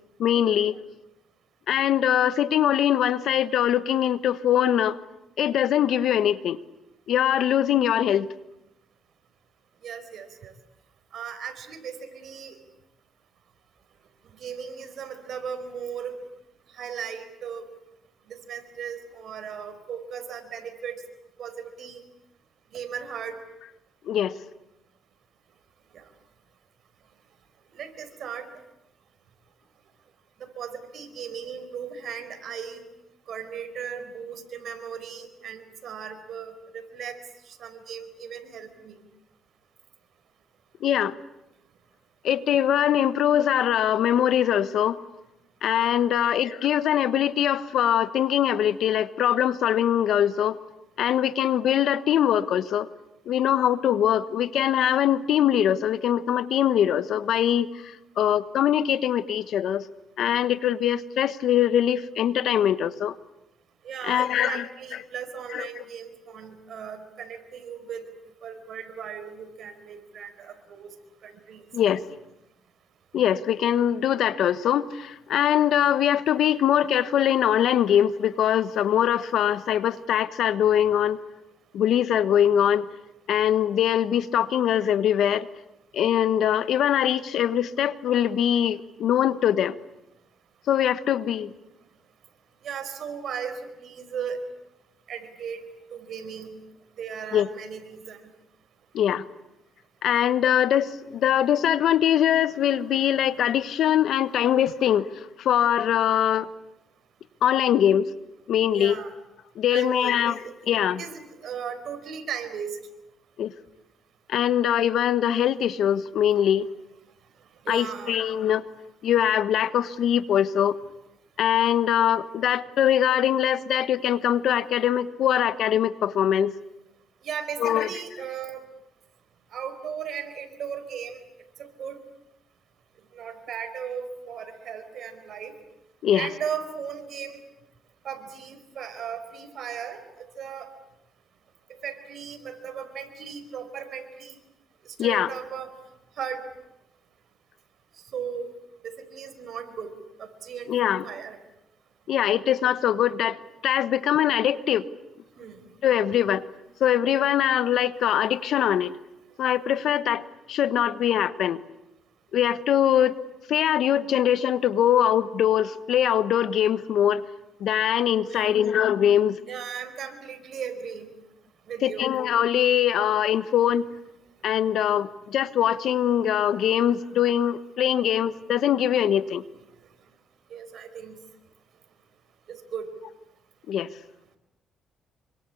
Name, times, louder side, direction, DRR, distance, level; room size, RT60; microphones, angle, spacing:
voice 1, 0.2-0.8 1.7-5.0 5.4-6.6 7.1-8.3 24.1-24.3 40.8-41.1 42.2-45.0 45.6-50.6 51.0-52.9 53.3-59.8 60.2-63.1 64.1-64.7 65.5-65.8 71.7-72.0 73.1-81.2 81.7-82.9 83.3-85.5 85.9-89.8 90.7-91.5 97.3-97.5 98.9-99.2 100.0-106.5 107.4-108.1 108.5-109.0 109.5-110.4 110.7-111.0 113.4-113.5 114.3-116.7 117.7-118.6 119.0-120.8 121.4-126.5 127.6-127.9 136.0-136.3 145.0-145.3 150.7-151.0 152.1-154.9 155.8-156.4 156.8-158.9 159.4-161.6 162.3-163.2 163.5-167.2 167.6-169.4 171.8-173.9 174.4-179.4 183.7-183.9, left 10 dB, 75° left, 15 dB, 1.2 m, -22 dB
voice 2, 9.8-10.5 11.1-12.6 14.4-16.2 16.7-17.7 18.3-21.0 21.4-22.0 22.7-23.4 25.9-26.0 27.7-28.5 30.4-32.8 33.3-37.2 37.5-39.0 45.8-46.0 63.8-70.9 71.2-71.7 92.6-94.4 95.1-95.6 95.9-96.5 97.0-98.2 108.7-109.1 109.7-110.5 110.9-112.8 117.6-118.2 127.2-128.6 129.5-131.2 131.6-132.0 133.1-135.6 136.1-137.4 138.0-140.1 140.4-140.7 141.8-144.4 144.8-145.7 146.2-146.4 148.1-148.5 148.8-149.9 150.2-151.4 155.3-155.6 168.2-168.6 169.5-171.1 171.7-172.1 180.5-181.2 182.5-182.9, right 7 dB, 65° right, 8 dB, 4.6 m, -37 dB
27.0 x 24.5 x 8.5 m, 0.89 s
cardioid pair, 90°, 0 cm